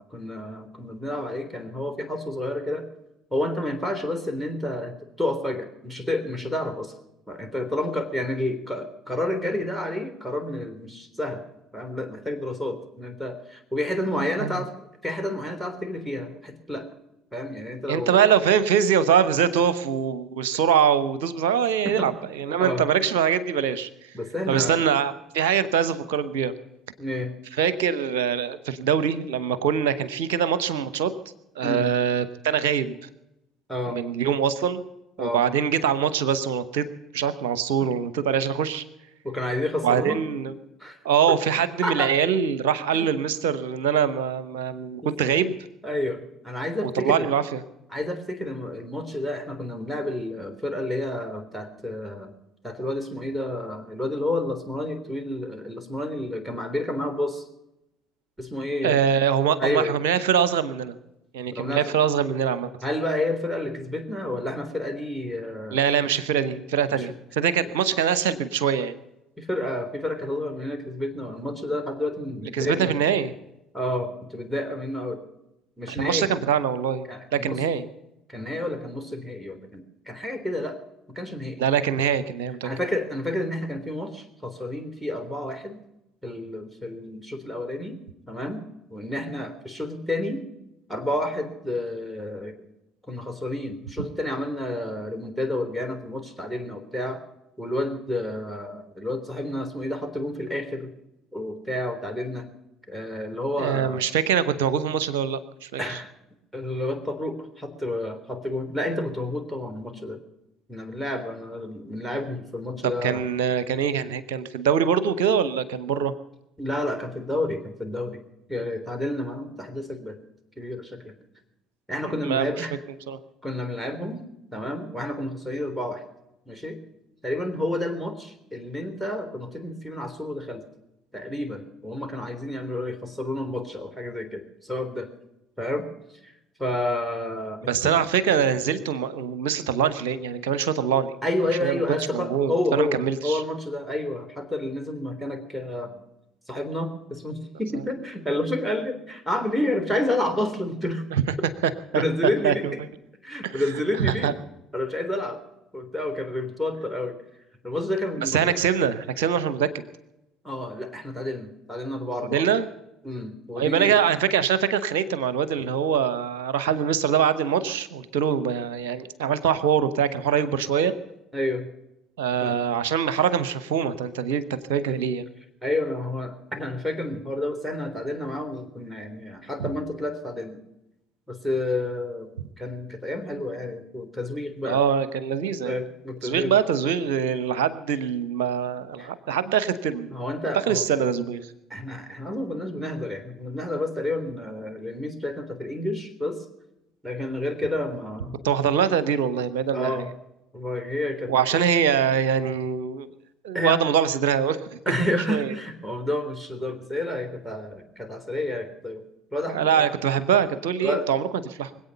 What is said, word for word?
كنا كنا بنلعب عليه، كان هو في حصوة صغيرة كده. هو أنت ما ينفعش بس إن أنت تقف فجأة، مش هت... مش هتعرف أصلا. أنت طالما ك... يعني الق- قرار الجري ده عليه قرار من- مش سهل، فاهم؟ لا، محتاج دراسات إن أنت، وفي حتت معينة تعرف، في حتت معينة تعرف تجري فيها، حتت لا، فاهم؟ يعني أنت انت بقى لو لو فاهم فيزياء وتعرف ازاي تقف و- والسرعه وتظبط اه ايه العب بقى، انما انت اه. مالكش في الحاجات دي بلاش. بس طب احنا استنى، في حاجه كنت عايز افكرك بيها. ايه. فاكر آه، في الدوري لما كنا كان في كده ماتش من الماتشات، امم. آه، كنت انا غايب اه. من اليوم اصلا، اه. وبعدين جيت على الماتش بس ونطيت مش عارف مع السور ولا نطيت عليه عشان اخش. وكانوا عايزين يخسرونا. وبعدين اه في حد من العيال راح قال للمستر ان انا ما, ما كنت غايب ايوه، انا عايز وطلعني افتكر بالعافيه. عايز افتكر الم- الماتش ده احنا كنا بنلعب الفرقه اللي هي بتاعت بتاعت الواد اسمه ايه ده، الواد اللي هو الاسمراني الطويل، الاسمراني اللي كان مع بير، كان معاه بص، اسمه ايه؟ آه هما هما احنا كنا ايوه. بنلعب فرقه اصغر مننا، يعني كنا كان بنلعب بنلعب. فرقه اصغر مننا عامه. هل بقى هي الفرقه اللي كسبتنا ولا احنا الفرقه دي آه، لا لا مش الفرقه دي، فرقه مش تانية. الفرقه دي كانت الماتش كان اسهل بشويه يعني. في فرقه في فرقه كانت اصغر مننا كسبتنا، الماتش ده لحد دلوقتي اللي متضايق كسبتنا في منه. النهائي. اه، كنت متضايق منه قوي. مش احنا الماتش ده نهائي. كان بتاعنا والله. كان لا كان كان نص. نهائي. كان نهائي ولا كان نص نهائي ولا كان كان حاجه كده؟ لا، ما كانش نهائي. لا لا كان نهائي، كان نهائي انا متاكد. فاكر انا فاكر ان احنا كان في ماتش خسرانين فيه أربعة واحد في ال... في الشوط الاولاني، تمام، وان احنا في الشوط الثاني أربعة واحد آه، كنا خسرانين. في الشوط الثاني عملنا ريمونتادا ورجعنا في الماتش، تعادلنا وبتاع، والواد آه، الواد صاحبنا اسمه ايه ده حط جون في الاخر وبتاع وتعادلنا. آه، اللي آه هو مش فاكر انا كنت موجود في الماتش ده ولا لا، مش فاكر. الواد طبروق حط حط جون. لا، انت كنت موجود طبعا الماتش ده، كنا بنلعب بنلعبهم في الماتش طب ده. كان كان ايه، كان كان في الدوري برضو كده ولا كان بره؟ لا لا، كان في الدوري كان في الدوري تعادلنا معاهم. انت احداثك بقت كبيره شكلك. احنا كنا ما بنلعب مش فاكر بصراحه. كنا بنلعبهم، تمام، واحنا كنا خسرانين أربعة واحد، ماشي. تقريبا هو ده الماتش اللي انت نطيت فيه من على السور ودخلت تقريبا، وهم كانوا عايزين يعملوا ايه، يخسرونا الماتش او حاجه زي كده بسبب ده، فاهم؟ ف بس انا على فكره انا نزلت وم- ومثل طلعني في العين يعني، كمان شويه طلعني ايوه ايوه عشان انا ما ايوه، كنتش افتكرت موجود هو فانا ما هو هو كملتش. الماتش ده، ايوه، حتى اللي نزل مكانك آه، صاحبنا اسمه قال له شو قال لي اعمل ايه، انا مش عايز العب اصلا، انتوا منزليني ليه؟ ايوه فاكر. منزليني ليه؟ انا مش عايز العب وبتاع، وكان متوتر قوي. الماتش ده كان من بس احنا الماتشات. كسبنا، احنا كسبنا عشان متاكد. اه لا، احنا تعادلنا تعادلنا أربعة أربعة. تعادلنا. امم يبقى انا كده ودي انا فاكر، عشان انا فاكر اتخانقت مع الواد اللي هو راح قال المستر ده بعد الماتش، قلت له ما- يعني عملت معاه حوار وبتاع، كان الحوار هيكبر شويه. ايوه. لا. آه عشان الحركه مش مفهومه، طب انت ليه انت بتعمل كده ليه يعني؟ ايوه، انا هو انا فاكر من الحوار ده، بس احنا تعادلنا معاهم وكنا يعني حتى لما انت طلعت تعادلنا. بس آه، كان كانت ايام حلوه يعني، والتزويق بقى، اه كان لذيذ. فاهم؟ تزويغ والتزويق. بقى تزويغ لحد ال- ما لحد اخر الترم، هو انت لحد اخر هو السنه تزويغ. احنا احنا اصلا ما كناش بنحضر يعني، احنا كنا بنحضر بس تقريبا آه، للميس بتاعتنا بتاعت الانجليش بس، لكن غير كده ما. كنت بحضر لها تقدير والله بعيدا عن اي اه. حاجه. هي كانت. وعشان هي يعني هي واخده موضوع على صدرها شويه. الموضوع مش هزار، بس هي لا، هي كانت ع- كانت عسليه يعني، كانت طيبه الواد احمد. لا انا كنت بحبها، كانت تقول لي الواد انتوا عمركم ما هتفلحوا.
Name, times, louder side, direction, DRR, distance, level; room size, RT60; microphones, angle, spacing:
voice 1, 0.0-2.9 3.3-6.9 7.3-11.4 11.7-16.9 17.3-18.2 21.8-22.1 22.6-22.8 24.1-24.8 27.0-27.3 31.6-31.9 33.7-34.0 35.2-35.4 37.8-37.9 39.2-40.2 40.8-41.0 41.3-41.4 41.8-42.1 42.9-43.1 45.0-45.1 45.8-47.3 47.9-52.3 52.6-57.4 58.4-59.0 59.6-60.0 61.5-61.9 62.8-65.8 66.9-67.1 67.6-67.8 69.4-72.9 73.7-75.3 75.8-76.3 77.1-77.6 78.3-80.8 81.1-81.6 82.6-85.8 86.2-88.0 88.3-88.6 88.9-90.5 90.9-92.6 93.1-97.2 97.6-100.9 101.3-102.5 102.9-104.0 105.8-106.1 106.5-110.2 110.7-113.2 116.6-118.2 118.5-120.2 120.6-121.2 121.9-122.8 123.4-124.2 124.5-126.0 126.5-126.8 127.2-130.6 131.1-135.1 135.6-135.9 136.2-136.3 136.6-137.9 141.2-146.0 146.5-151.0 151.9-152.8 153.2-154.4 154.7-155.4 155.7-157.2 157.6-158.5 160.4-162.4 163.0-164.0 171.3-171.7 172.4-172.6 175.6-180.6 181.3-182.3 182.6-184.8 185.6-186.6 189.0-189.1 190.1-190.8 191.7-196.4 197.0-198.4 199.7-200.1 200.5-201.6 203.5-203.8 204.8-209.0 209.3-209.9 210.8-211.1, left 1 dB, 5° right, 6 dB, 3.5 m, -30 dB
voice 2, 17.9-23.9 24.5-26.5 27.6-31.1 31.6-33.0 33.9-34.8 35.2-36.9 37.1-38.8 39.8-40.5 41.0-45.6 46.8-47.4 58.8-60.9 61.3-62.7 65.7-69.0 72.5-73.3 75.9-77.9 81.6-82.7 103.6-106.0 113.0-116.1 122.0-122.6 123.1-123.2 137.7-141.2 141.6-143.4 151.1-151.2 151.6-152.0 152.4-152.7 153.4-153.6 154.0-154.3 158.2-159.7 162.3-162.7 163.6-170.9 172.2-175.3 179.6-179.7 184.6-185.8 186.2-190.1 190.7-191.5 198.4-200.0 201.3-203.1 203.4-204.8 205.3-205.5 209.5-211.7, right 8 dB, 75° right, 14 dB, 0.9 m, -23 dB
24.5 x 8.6 x 5.6 m, 0.88 s
figure-of-eight pair, 55°, 0 cm